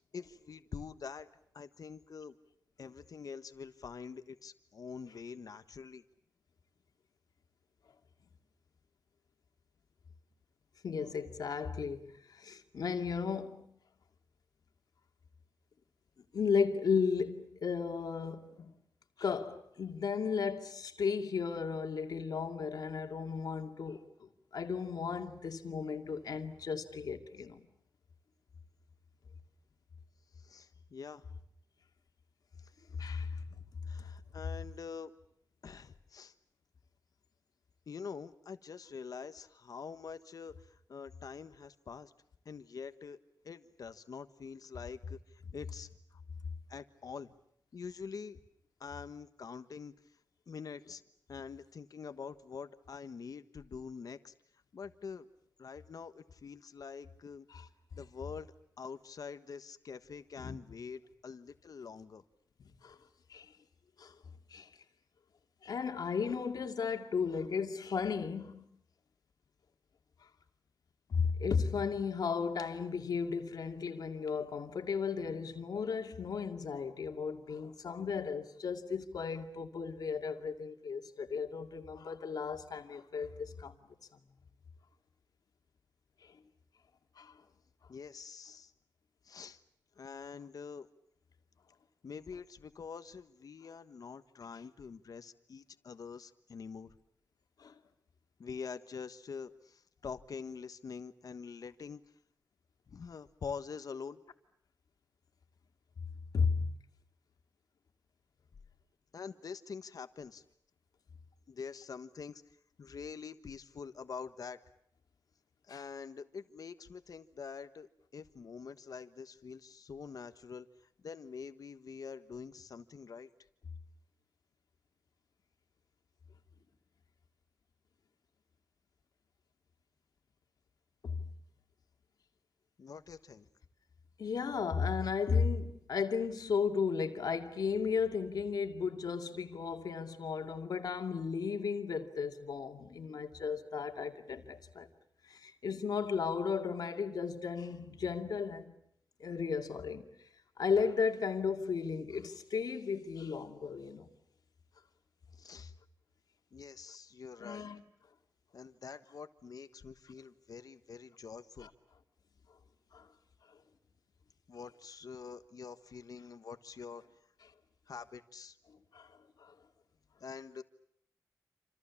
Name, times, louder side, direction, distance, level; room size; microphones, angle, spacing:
voice 1, 0.1-1.3 1.5-2.4 2.8-6.0 30.3-31.2 32.6-33.2 33.8-35.1 35.6-36.3 37.9-42.1 42.4-43.2 43.4-46.2 46.7-47.3 47.7-48.4 48.8-50.2 50.5-51.0 51.3-55.3 55.6-57.7 58.0-62.2 87.9-88.7 89.2-89.6 90.0-90.9 92.0-96.9 98.4-102.0 102.9-104.2 109.1-110.4 111.5-114.6 115.6-123.3 132.8-133.5 155.3-155.7 156.5-157.7 158.5-161.7 164.5-167.0 167.9-168.6 170.2-170.6, left 5 dB, 70° left, 1.3 m, -46 dB
voice 2, 10.8-13.7 16.3-18.7 19.2-27.6 33.0-33.4 57.5-57.6 60.4-60.6 62.8-63.0 63.3-63.5 64.0-64.1 64.5-64.7 65.6-68.7 71.1-83.7 86.2-86.3 87.2-87.3 97.6-97.7 106.3-106.7 115.7-115.8 131.0-131.2 134.2-144.9 145.2-148.7 149.2-150.1 150.6-154.1 157.4-157.8 161.6-161.7 162.9-163.1 168.9-169.1 169.4-169.5, left 5 dB, 90° left, 2.4 m, -35 dB
28.5 x 27.0 x 7.3 m
wide cardioid pair, 100°, 6 cm